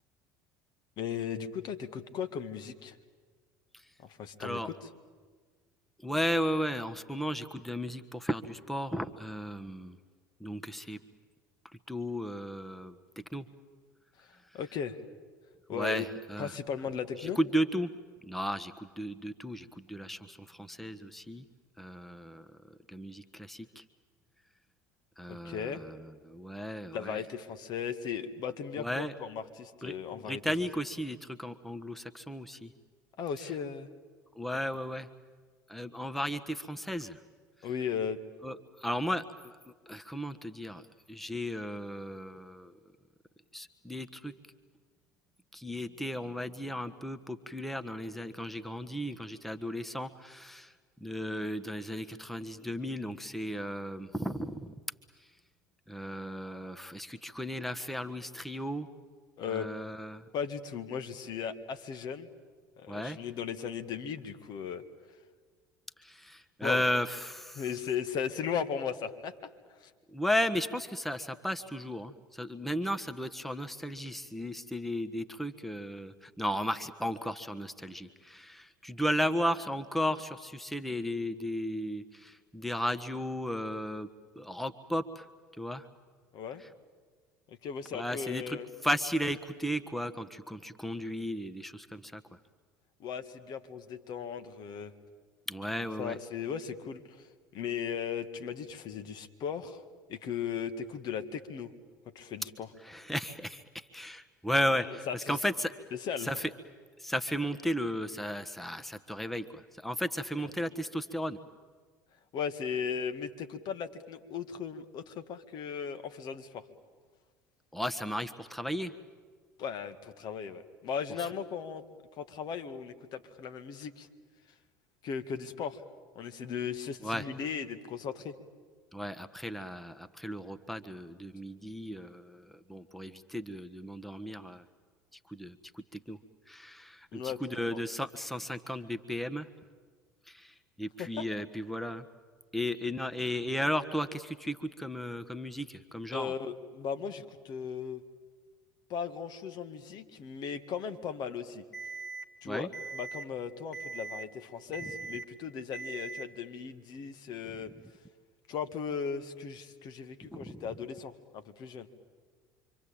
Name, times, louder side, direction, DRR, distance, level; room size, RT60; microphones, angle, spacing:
voice 1, 1.0-3.0 4.0-4.9 14.2-14.3 14.5-15.0 15.7-16.1 16.4-17.4 25.3-25.8 26.9-30.4 33.2-33.9 37.6-38.2 59.4-59.7 60.3-62.3 62.8-64.8 66.6-66.8 67.5-69.3 69.8-69.9 86.3-86.6 87.5-88.7 93.0-94.9 96.0-97.3 97.5-99.8 100.1-101.7 102.2-102.7 104.7-105.4 105.9-106.3 110.4-110.5 112.3-116.6 119.6-121.8 122.2-124.1 125.0-125.8 126.2-128.3 137.1-137.8 141.0-141.3 146.1-148.0 148.9-151.6 152.4-157.7 158.5-161.9, left 7 dB, 50° left, 11 dB, 2.0 m, -37 dB
voice 2, 6.0-10.0 10.4-11.0 11.9-13.0 13.3-13.4 15.7-16.5 17.2-17.9 18.3-21.4 21.8-22.5 22.9-23.8 25.2-26.0 26.2-27.2 28.8-29.1 29.8-32.7 34.4-35.1 35.7-37.2 38.4-39.6 39.9-40.8 41.1-42.7 43.5-44.3 45.5-50.7 51.0-54.7 55.9-58.9 59.5-60.2 62.9-63.2 66.0-67.6 70.1-84.1 84.4-85.2 85.6-85.9 86.6-86.7 87.9-92.2 95.5-96.2 102.8-105.7 106.2-106.5 107.0-111.4 117.7-118.9 127.0-127.3 128.9-134.6 135.3-136.2 136.5-139.5 140.3-142.0 142.5-146.3 152.4-152.7 160.3-160.6, equal, ahead, 8 dB, 1.3 m, -35 dB
Alarm, 151.7-152.2 152.7-153.2 153.7-154.2 154.7-155.2 155.7-156.2, right 3 dB, 90° left, 2.2 m, -40 dB
26.5 x 25.0 x 8.7 m, 1.5 s
figure-of-eight pair, 65°, 9 cm